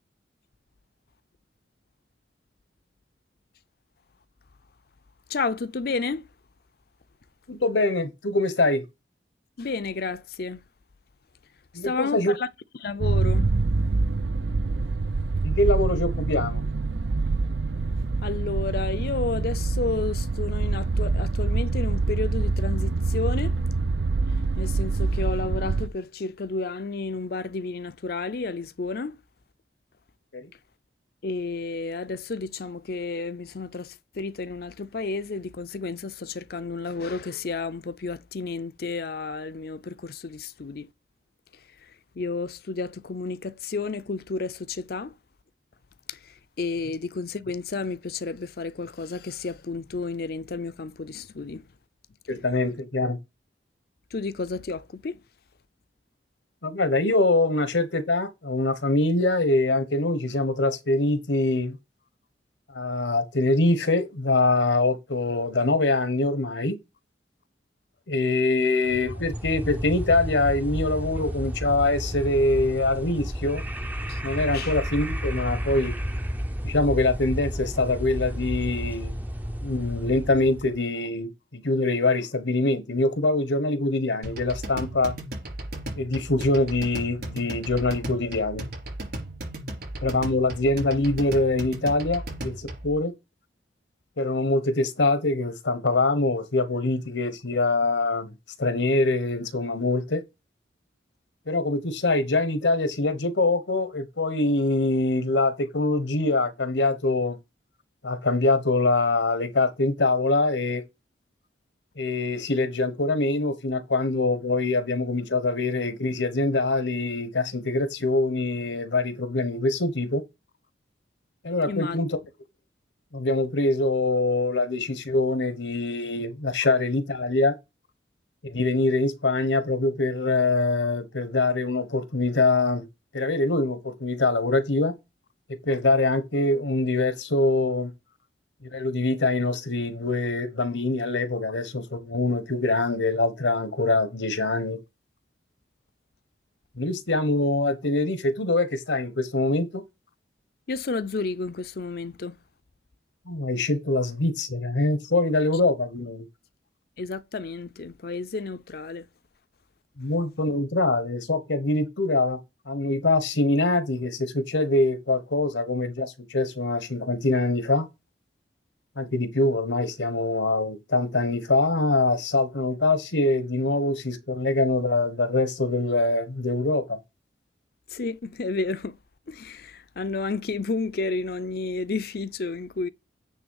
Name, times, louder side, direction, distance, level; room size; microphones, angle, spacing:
voice 1, 5.3-6.3 9.6-10.6 11.8-12.5 12.8-13.5 18.2-23.6 24.6-29.2 31.2-40.9 41.5-45.2 46.1-51.7 52.3-52.5 54.1-55.2 74.1-74.2 74.5-74.7 121.7-122.0 150.7-152.4 157.0-159.1 177.9-179.0 179.3-182.9, left 4 dB, 55° left, 0.5 m, -31 dB
voice 2, 7.5-8.8 11.7-12.3 15.4-16.6 30.3-30.5 52.3-53.2 56.6-61.8 62.7-66.8 68.1-73.6 74.2-75.9 76.6-79.2 79.6-85.1 86.0-88.6 90.0-93.1 94.2-98.3 98.6-100.2 101.5-107.4 108.0-110.8 112.0-120.2 121.4-122.1 123.1-127.5 128.4-132.9 133.1-134.9 135.6-137.9 138.6-144.8 146.8-149.8 153.3-156.2 160.0-162.4 162.7-167.9 169.0-177.0, left 2 dB, 85° left, 1.1 m, -24 dB
sound 1, 13.0-25.9, right 3 dB, 80° right, 0.6 m, -25 dB
sound 2, 68.9-80.8, equal, 10° right, 0.5 m, -32 dB
sound 3, 84.2-93.0, right 1 dB, 60° right, 4.9 m, -36 dB
9.0 x 3.3 x 6.4 m
head